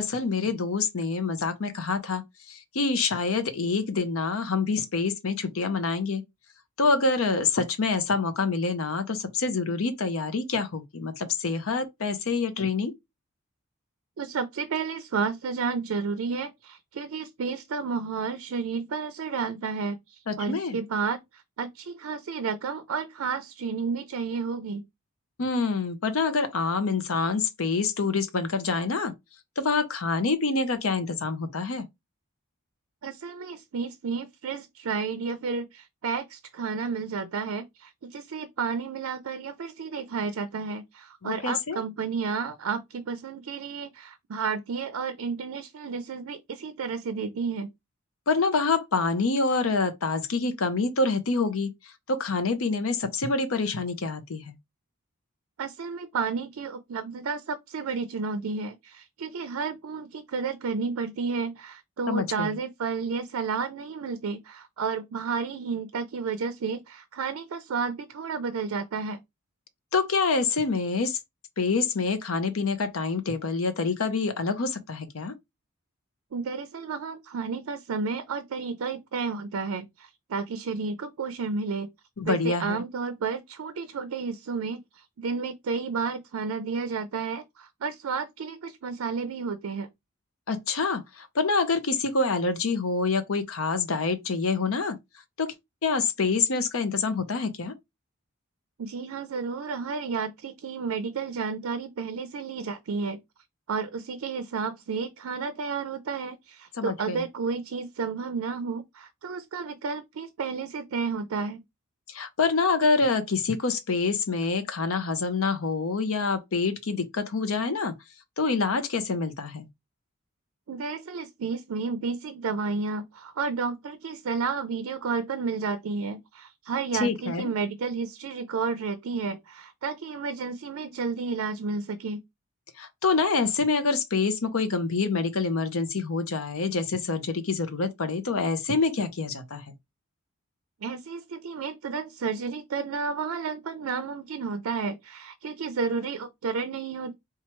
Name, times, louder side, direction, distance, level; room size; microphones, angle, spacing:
voice 1, 0.0-2.2 2.5-6.2 6.8-12.9 20.3-20.8 25.4-29.1 29.6-31.8 41.2-41.8 48.3-54.6 62.1-62.5 69.9-71.2 71.6-75.3 82.2-82.8 90.5-95.0 95.4-95.5 95.8-97.7 106.8-107.2 112.1-117.9 118.4-119.7 126.9-127.5 132.8-139.6, left 4 dB, 70° left, 0.7 m, -26 dB
voice 2, 14.2-24.8 33.0-47.7 55.6-69.2 76.3-81.9 82.2-89.9 98.8-103.2 103.7-111.6 120.7-132.2 140.8-147.1, right 5 dB, 75° right, 0.4 m, -31 dB
4.4 x 2.3 x 3.0 m
head